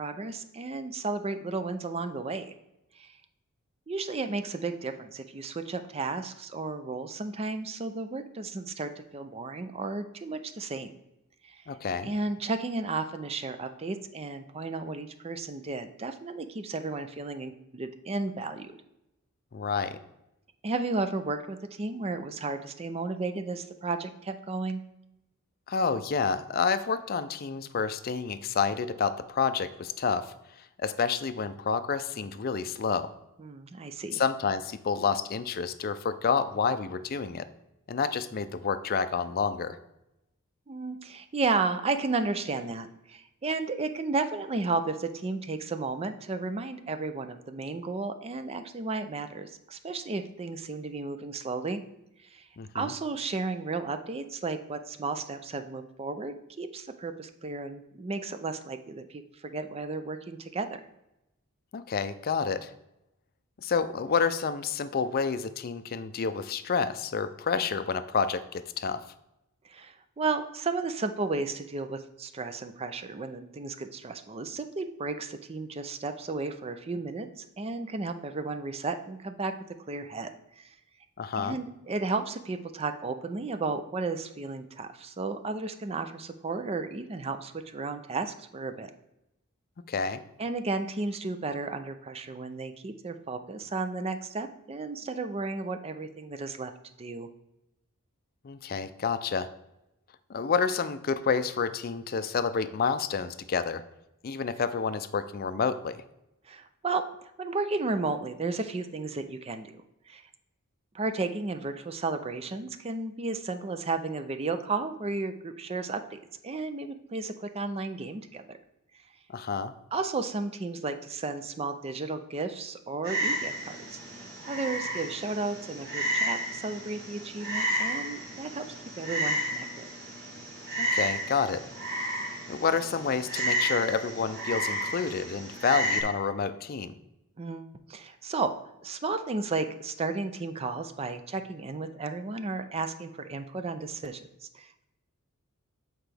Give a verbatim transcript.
progress and celebrate little wins along the way. Usually, it makes a big difference if you switch up tasks or roles sometimes so the work doesn't start to feel boring or too much the same. Okay. And checking in often to share updates and point out what each person did definitely keeps everyone feeling included and valued. Right. Have you ever worked with a team where it was hard to stay motivated as the project kept going? Oh, yeah. I've worked on teams where staying excited about the project was tough, especially when progress seemed really slow. Hmm, I see. Sometimes people lost interest or forgot why we were doing it, and that just made the work drag on longer. Mm, yeah, I can understand that. And it can definitely help if the team takes a moment to remind everyone of the main goal and actually why it matters, especially if things seem to be moving slowly. Mm-hmm. Also, sharing real updates, like what small steps have moved forward, keeps the purpose clear and makes it less likely that people forget why they're working together. Okay, got it. So, uh, what are some simple ways a team can deal with stress or pressure when a project gets tough? Well, some of the simple ways to deal with stress and pressure when the things get stressful is simply breaks the team just steps away for a few minutes and can help everyone reset and come back with a clear head. Uh huh. And it helps if people talk openly about what is feeling tough so others can offer support or even help switch around tasks for a bit. Okay. And again, teams do better under pressure when they keep their focus on the next step instead of worrying about everything that is left to do. Okay, gotcha. Uh, What are some good ways for a team to celebrate milestones together, even if everyone is working remotely? Well, when working remotely, there's a few things that you can do. Partaking in virtual celebrations can be as simple as having a video call where your group shares updates and maybe plays a quick online game together. Uh huh. Also, some teams like to send small digital gifts or e gift cards. Others give shout outs in a group chat to celebrate the achievement, and that helps keep everyone connected. Okay, got it. What are some ways to make sure everyone feels included and valued on a remote team? Mm. So, small things like starting team calls by checking in with everyone or asking for input on decisions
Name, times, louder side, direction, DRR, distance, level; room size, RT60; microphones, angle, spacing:
voice 1, 0.0-2.5 2.9-3.1 3.9-10.9 11.4-11.6 12.0-18.7 20.6-24.8 33.4-34.2 40.7-51.8 52.2-52.5 52.7-60.8 69.6-79.5 79.9-80.7 81.4-88.9 90.4-96.7 97.0-97.3 106.5-107.0 107.4-110.2 110.9-118.6 119.9-128.7 129.0-129.9 137.4-138.5 138.8-144.8, right 3 dB, 30° right, 9 dB, 0.4 m, -33 dB
voice 2, 11.7-12.1 19.5-20.0 25.7-30.3 30.8-33.1 34.1-37.5 37.9-39.8 52.6-52.9 61.7-62.7 63.6-69.0 81.2-81.6 89.9-90.2 98.4-99.5 100.3-103.8 104.2-106.0 119.3-119.7 130.8-131.7 132.5-136.9, left 5 dB, 45° left, 12 dB, 0.4 m, -29 dB
Frog, 123.0-136.0, equal, 45° right, 1.6 m, -32 dB
8.1 x 4.4 x 3.3 m, 0.88 s
head